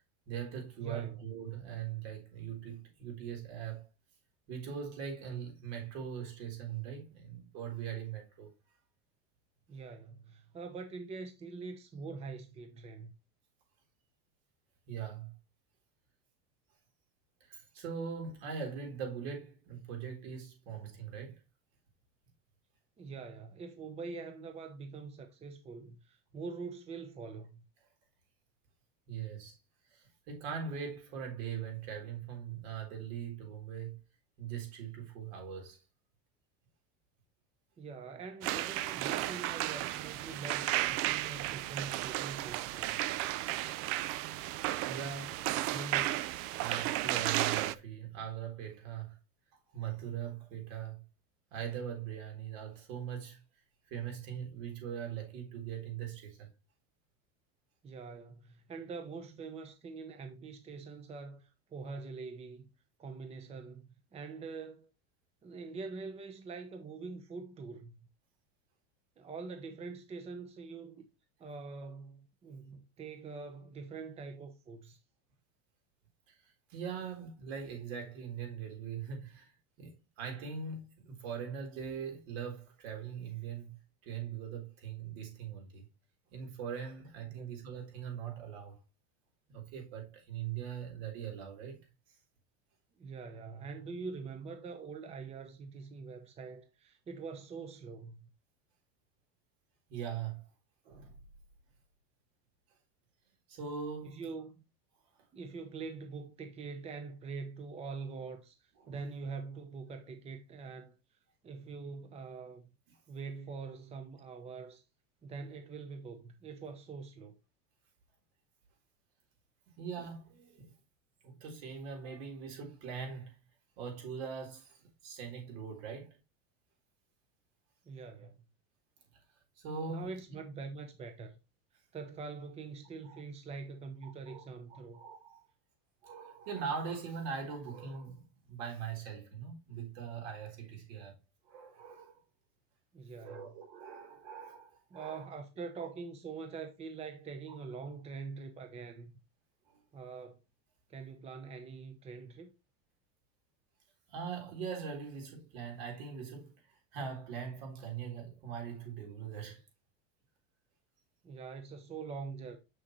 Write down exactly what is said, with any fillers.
They have the Q R Yeah, yeah. code and like U T, U T S app. We chose like a l- metro station, right? In Port Bihari Metro. Yeah, yeah. Uh, but India still needs more high-speed train. Yeah. So I agreed the bullet project is promising, right? Yeah, yeah. If Mumbai Ahmedabad becomes successful, more routes will follow. Yes. I can't wait for a day when traveling from uh, Delhi to Bombay in just three to four hours. Yeah, and there is one thing I absolutely love sitting in different stations with friends. Yeah, so Agra Barfi, Agra Petha, Mathura Petha, Hyderabad Biryani are so much famous thing which we are lucky to get in the station. Yeah, yeah. And the most famous thing in M P stations are poha jalebi combination, and uh, the Indian Railway is like a moving food tour. All the different stations you uh, take a different type of foods. Yeah, like exactly Indian Railway. I think foreigners they love traveling Indian train because of thing this thing only. In foreign, I think these all the thing are not allowed. Okay, but in India that is allowed, right? Yeah, yeah. And do you remember the old I R C T C website? It was so slow. Yeah. If So you if you clicked book ticket and prayed to all gods, then you have to book a ticket. And if you uh, wait for some hours, then it will be booked. It was so slow. yeah, to same uh, maybe we should plan or choose a s- scenic road, right? Yeah, yeah. Now So it's much, be- much better. Tatkal booking still feels like a computer exam throw. yeah, nowadays even I do booking by myself, you know, with the I R C T C app. Yeah, yeah. Uh, after talking so much, I feel like taking a long train trip again. Uh, can you plan any train trip? Uh, yes, Ravi, we should plan. I think we should uh, plan from Kanyakumari to Devrugar. Yeah, it's a so long journey.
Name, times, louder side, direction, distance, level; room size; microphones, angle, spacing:
voice 1, 0.3-3.9 4.5-8.5 14.9-15.3 17.4-21.4 29.1-29.6 29.9-34.0 34.4-35.8 44.9-46.3 46.6-49.2 49.7-51.0 51.5-53.4 53.9-56.5 76.3-83.8 84.0-85.9 86.3-88.8 89.5-91.8 99.9-100.5 100.8-101.2 103.5-104.2 108.8-109.0 119.8-120.7 121.2-123.4 123.8-126.2 129.6-130.1 133.0-133.2 134.0-134.5 134.9-135.4 136.0-141.1 141.5-142.2 143.2-145.3 145.8-145.9 147.5-147.6 149.7-149.8 154.1-159.6, right 7 dB, 70° right, 3.8 m, -41 dB
voice 2, 0.8-1.2 9.7-13.1 23.0-27.6 37.8-43.1 57.8-62.7 63.0-64.9 65.4-68.0 69.2-71.1 71.4-75.0 87.3-87.5 93.0-98.3 104.0-104.6 105.3-110.9 111.4-112.7 113.1-114.8 115.2-117.3 127.9-128.4 129.9-131.3 131.9-135.0 142.9-143.4 144.9-149.1 149.9-150.4 150.9-152.5 161.2-162.6, right 4 dB, 20° right, 0.8 m, -44 dB
sound 1, 38.4-47.7, right 15 dB, 45° right, 0.4 m, -34 dB
7.1 x 6.3 x 3.1 m
cardioid pair, 160°, 33 cm